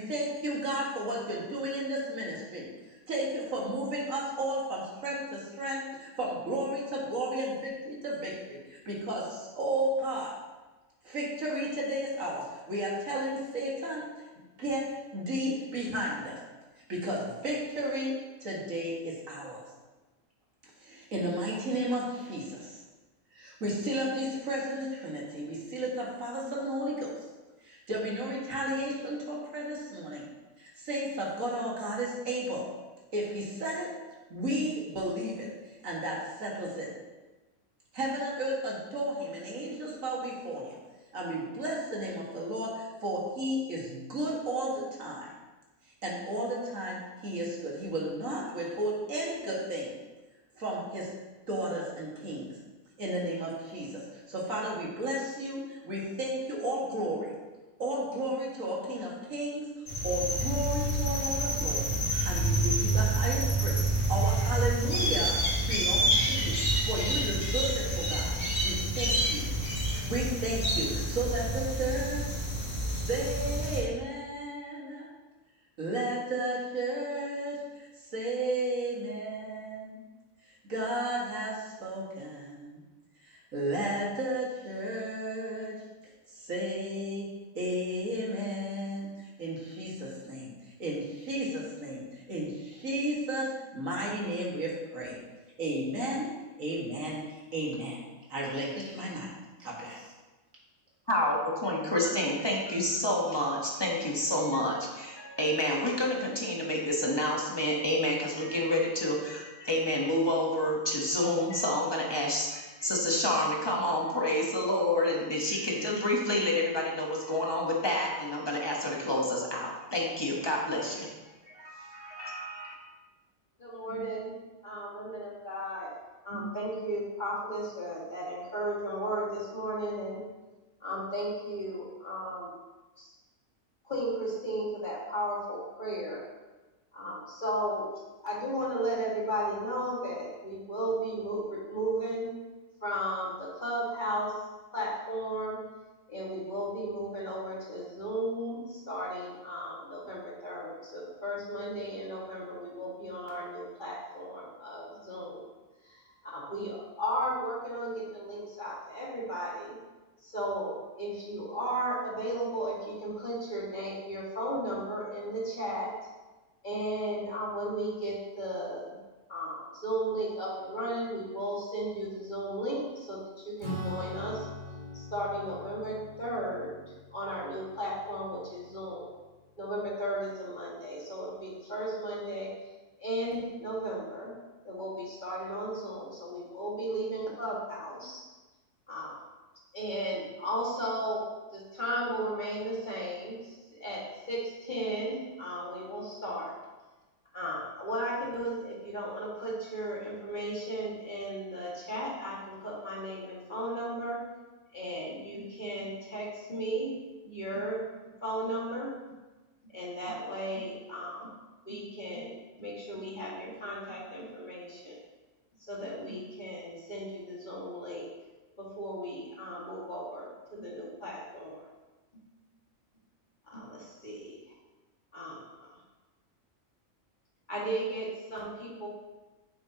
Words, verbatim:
Thank you, God, for what you're doing in this ministry. Thank you for moving us all from strength to strength, from glory to glory and victory to victory. Because, oh God, victory today is ours. We are telling Satan, get thee behind us. Because victory today is ours. In the mighty name of Jesus, we seal up this present Trinity. We seal it up, Father, Son, and Holy Ghost. There will be no retaliation to our prayer this morning. Saints of God, our God is able. If He said it, we believe it, and that settles it. Heaven and earth adore Him, and angels bow before Him. And we bless the name of the Lord, for He is good all the time. And all the time He is good. He will not withhold any good thing from His daughters and kings. In the name of Jesus. So Father, we bless you. We thank you. All glory. All glory to our King of Kings. All glory to our Lord of Lords. And we give you the highest praise. Our hallelujah belongs to you. For you deserve it, oh God. We thank you. We thank you. So let the church say amen. Let the church say amen. God has spoken. Let the church say amen. In Jesus' name. In Jesus' name. In Jesus' mighty name we have prayed. Amen. Amen. Amen. I relinquish my mind. God bless. Powerful Queen Christine. Thank you so much. Thank you so much. Amen. We're going to continue to make this announcement. Amen. Because we're getting ready to, amen, move over to Zoom. So I'm going to ask Sister Sharon to come on. Praise the Lord. And then she can just briefly let everybody know what's going on with that. And I'm going to ask her to close us out. Thank you. God bless you. Good morning, um, women of God. Um, thank you, Prophetess, for that encouraging word this morning. And um, thank you, um, Queen Christine, for that powerful prayer. Um, so I do want to let everybody know that we will be move, moving from the Clubhouse platform, and we will be moving over to Zoom starting um, November third. So the first Monday in November, we will be on our new platform of Zoom. Uh, we are working on getting the links out to everybody. So if you are available, if you can put your name, your phone number in the chat, and um, when we get the um, Zoom link up and running, we will send you the Zoom link so that you can join us starting November third on our new platform, which is Zoom. November third is a Monday, so it'll be the first Monday in November that we'll be starting on Zoom. So we will be leaving Clubhouse. Um, and also, the time will remain the same. At six ten, uh, we will start. Um, what I can do is, if you don't want to put your information in the chat, I can put my name and phone number, and you can text me your phone number, and that way um, we can make sure we have your contact information so that we can send you the Zoom link before we um, move over to the new platform. Uh, let's see. Um, I did get some people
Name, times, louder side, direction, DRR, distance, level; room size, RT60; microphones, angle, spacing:
voice 1, 0.0-10.3 11.0-14.1 14.6-16.4 16.9-19.6 20.8-22.8 23.3-27.1 27.6-30.3 30.6-32.7 33.1-34.0 34.3-35.5 35.8-36.9 37.9-40.8 41.1-45.3 46.0-49.9 50.6-51.1 51.5-52.5 53.0-57.3 57.8-61.9 62.2-65.4 65.7-68.4 68.6-69.5 69.9-72.4 72.9-75.1 75.8-80.0 80.6-82.8 83.2-85.8 86.4-87.3 87.5-89.1 89.4-90.5 90.8-95.2 95.6-98.0 98.3-99.3 99.6-100.1, right 1 dB, 75° right, -4 dB, 2.2 m, -33 dB
sound 1, 59.9-73.8, right 1 dB, 50° left, 3.0 m, -28 dB
voice 2, 101.1-121.1 121.5-122.7, left 1 dB, 20° left, -2 dB, 1.2 m, -29 dB
voice 3, 123.6-124.3 124.6-125.9 126.2-130.2 130.8-132.5 133.0-133.1 133.8-136.2 136.9-137.9 138.2-142.3 142.8-144.3 144.7-145.6 146.1-155.4 155.8-159.8 160.2-165.9 166.6-169.0 169.3-174.5 174.9-176.7 177.1-179.1 179.6-182.5 183.0-184.3 184.6-188.2 188.9-189.1 189.7-191.2 191.5-194.0 194.3-196.5 197.3-204.2 204.7-206.9 207.2-207.8 208.2-208.9 209.7-211.3 211.7-215.0 215.6-218.1 218.6-221.7 223.5-224.4 225.1-225.7 227.5-228.9, right 1 dB, 35° left, -5 dB, 2.1 m, -35 dB
Acoustic guitar / Strum, 173.6-179.5, equal, 35° right, 1.7 m, -42 dB
8.5 x 7.0 x 2.9 m, 1.2 s
omnidirectional pair, 1.4 m